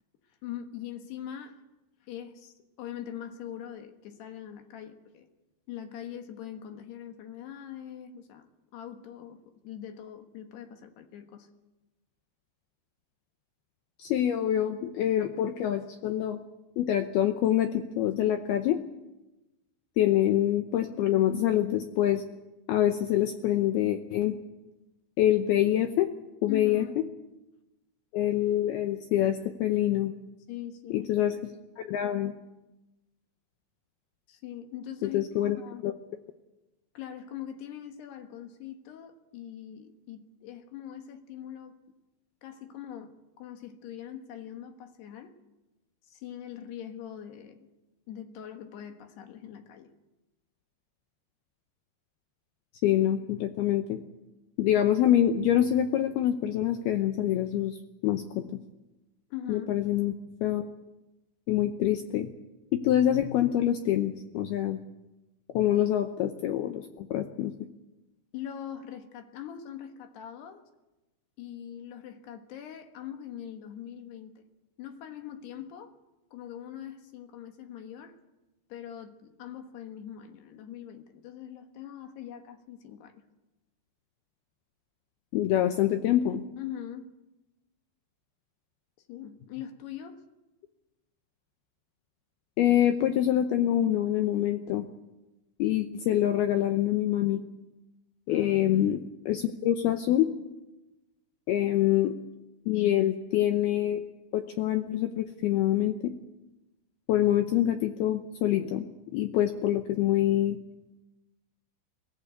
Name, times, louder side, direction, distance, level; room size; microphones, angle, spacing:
voice 1, 0.4-1.6 2.0-5.3 5.7-11.5 26.5-27.0 30.5-31.3 34.3-35.8 36.9-41.8 42.4-45.4 46.1-47.7 48.1-49.9 59.3-59.7 65.8-65.9 68.3-70.6 71.4-74.4 74.8-76.0 76.3-78.2 78.7-83.2 86.6-87.1 89.1-90.3 98.3-98.6, left 10 dB, 65° left, 3.2 m, -42 dB
voice 2, 14.0-16.4 16.8-18.8 20.0-22.2 22.7-24.4 25.2-26.1 26.4-26.8 28.1-30.1 30.9-31.4 31.8-32.3 35.0-35.6 35.8-35.9 52.8-54.0 54.6-58.5 59.5-60.1 60.4-60.6 61.5-62.3 62.7-64.8 65.5-67.5 85.3-86.4 92.6-94.9 95.6-97.4 98.3-100.3 101.5-102.2 102.7-104.0 104.3-106.1 107.1-108.8 109.1-110.6, left 12 dB, 85° left, 2.2 m, -25 dB
23.0 x 17.0 x 8.2 m
omnidirectional pair, 5.7 m